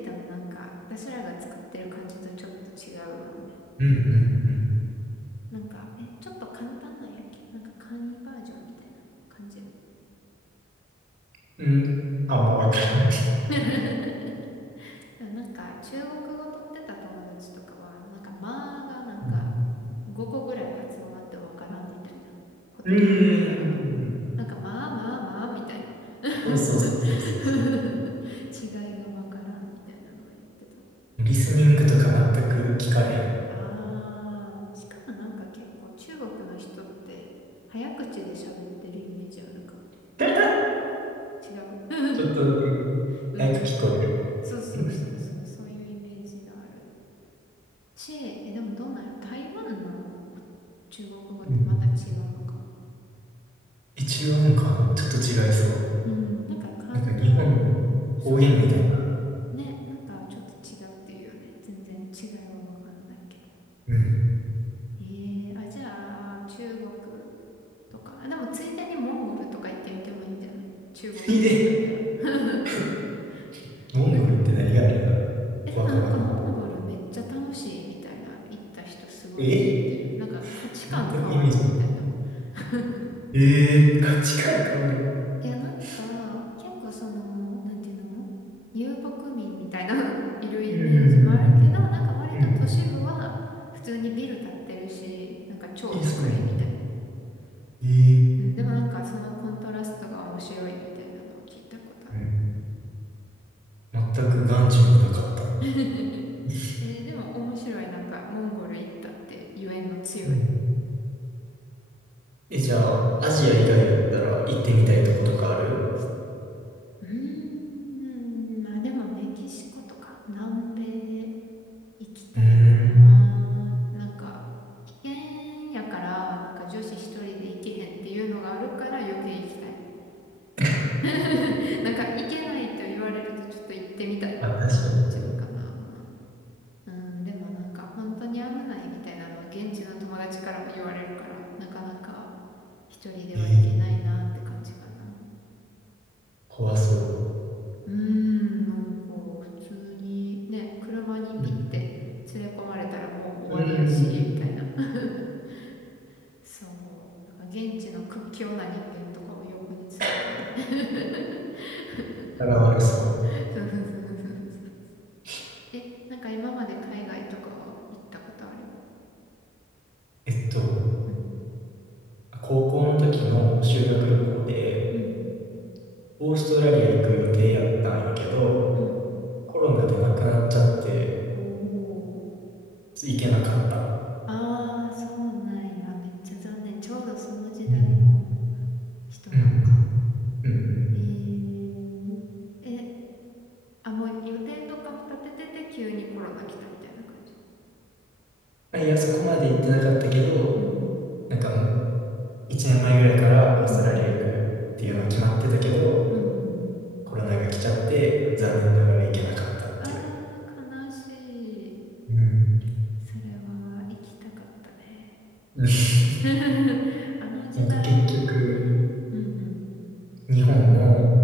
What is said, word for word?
でもなんか私らが作ってる感じとちょっと違う。うんうんうん。なんかえちょっと簡単なんやっけ、なんか簡易バージョンみたいな感じ。うん、あ、もうわかんない。なんか中国語取ってた友達とかはなんかまあがなんかごこぐらい発音あってわからんみたいなこうとか言うから、ん。なんかまあまあまあみたいなそうそうそうそうそうそう。違いがわからんみたいなのを言ってリスニングとか全く聞かれへん。た。あーしかもなんか結構中国の人って早口で喋ってるイメージあるかも。違ちょっと、う。うなんか聞こえる。ん、そうそうそうそう、そういうイメージがあるし、えでもどうなる、台湾の中国語ってまた違うのか。一応なんか、ちょっと違いそう。うん、なんかなんか日本の方言みたいな。ね、なんかちょっと違うっていうよね、全然違いは分かんないけど。うん。えー、あ、じゃあ中国とか、あでもついでにモンゴルとか行ってみてもいいんじゃない、中国いいで、モンゴルって何があるえ、のわからなんかモん。ンゴルめっちゃ楽しいみたいな、行った人すごい言ってる。えなんか価値観変わるイメージ。みたいな。えー、価値観変わる。いや、なんか結構その、なんていうの、遊牧民みたいないるイうメージもあるけど、ん。なんか割と都市部は普通にビル建ってるし、なんか超え、そうなの。都会みたいな。えー、うん、でもなんかそのコントラストが面白いみたいなのを聞いたことあうる。ん。全く眼中になかった。えーでも面白い、なんかモンゴル行ったってゆえんの強い。うん。え、じゃあ、アジア以外だったら行ってみたいとことかある？うーん、まあでもメキシコとか南米行きうーたいかん。な。なんか危険やから、なんか女子一人で行けへんっていうのがあるから余計行きたい。なんか行けないと言われるとちょっと行ってみたいあ、って確かに。思っちゃうかな。うん、でもなんか本当に危ないみたいなのは現地の友達からも言われるから、なかなか一人では行けえないなって感じかな。ー、怖そう。うーん、なんか普通にね、車にピッうん。て連れ込まれたらもうう終わりやし、みん。たいな。そう、なんか現地の屈強な人間とかを横に連れて。現れそう。そうそうそうそうそう。え、なんか今まで海外とか行ったことある？えっと、うん。高校の時の修学旅行で、うん。オーストラリア行く予定やったんやけど、うん。コロナで亡くなっちゃって、おお。行けなかった。ああ、そうなんや。めっちゃ残念。ちょうどその時代のうん。人うなんか。ん。うん。えー、え、あ、もう予定とかも立ててて急にコロナ来たみたいな感じ。あ、いや、そこまで行ってなかったけど、うん。なんかもう、いちねんまえぐらいからオーストラリア行くっていうのが決まってたけど、うん。コロナが来ちゃって、残念ながら行けなかったっていう。あー、悲しい。うん。それは行きたかったね。うん。あの時なんか結代。局、うんうん。日本の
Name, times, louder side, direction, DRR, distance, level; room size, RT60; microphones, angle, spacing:
voice 1, 0.0-2.5 2.8-3.5 5.5-9.0 9.3-9.7 13.5-14.5 14.8-19.5 20.1-22.3 22.7-23.8 24.4-30.8 33.5-37.3 37.7-39.8 41.4-42.3 43.1-43.8 44.4-46.8 48.0-50.4 50.9-51.7 52.1-52.6 56.0-57.5 58.3-58.9 59.5-63.2 65.0-67.3 67.9-70.6 70.9-71.3 71.5-71.9 72.2-72.8 73.3-73.5 73.8-74.2 75.7-83.2 85.4-88.3 88.7-90.1 90.4-93.3 93.8-96.8 98.4-102.2 105.6-110.3 114.8-115.0 117.0-121.3 122.3-124.3 125.0-129.7 131.0-136.1 136.9-142.3 143.0-145.3 147.9-151.8 152.3-155.7 156.4-157.1 157.4-162.3 163.2-164.4 165.4-165.8 166.1-167.7 168.1-168.7 171.1-171.2 173.8-174.0 174.9-175.3 178.7-179.0 181.3-182.2 184.3-188.1 189.2-189.8 190.9-192.2 192.6-192.8 193.8-197.2 200.5-201.0 203.7-204.1 206.1-206.8 208.4-208.8 209.8-211.7 213.1-215.1 216.2-219.6, left 1 dB, 65° left, 0 dB, 1.3 m, -33 dB
voice 2, 3.8-4.6 11.6-11.9 12.3-13.2 19.2-19.4 22.8-24.2 26.5-26.8 27.1-27.2 31.2-33.3 40.2-40.5 42.4-42.7 43.4-44.1 44.7-44.9 51.4-51.7 54.0-55.8 56.9-57.7 58.2-59.0 63.9-64.1 71.2-71.6 72.7-72.8 73.5-73.6 73.9-75.1 75.8-76.3 79.4-79.7 80.4-80.6 80.9-81.0 81.3-81.6 83.3-85.1 85.8-86.0 90.7-91.7 92.3-92.6 95.9-96.5 97.8-98.2 102.1-102.4 103.9-105.4 106.5-106.7 110.2-110.5 112.5-115.8 122.3-123.0 130.6-130.8 134.6-135.2 143.3-143.8 146.5-147.1 151.4-151.5 153.5-154.2 160.0-160.2 162.4-163.1 165.2-165.4 170.3-170.8 172.3-174.8 176.2-178.6 179.5-181.1 183.0-183.8 187.7-187.9 189.3-189.8 190.4-190.9 198.7-200.5 201.3-201.7 202.5-204.4 204.8-206.0 207.1-209.7 212.1-212.5 215.5-216.2 217.6-218.6 220.3-221.1, equal, 45° right, -2 dB, 1.9 m, -20 dB
9.5 x 5.6 x 6.5 m, 2.7 s
head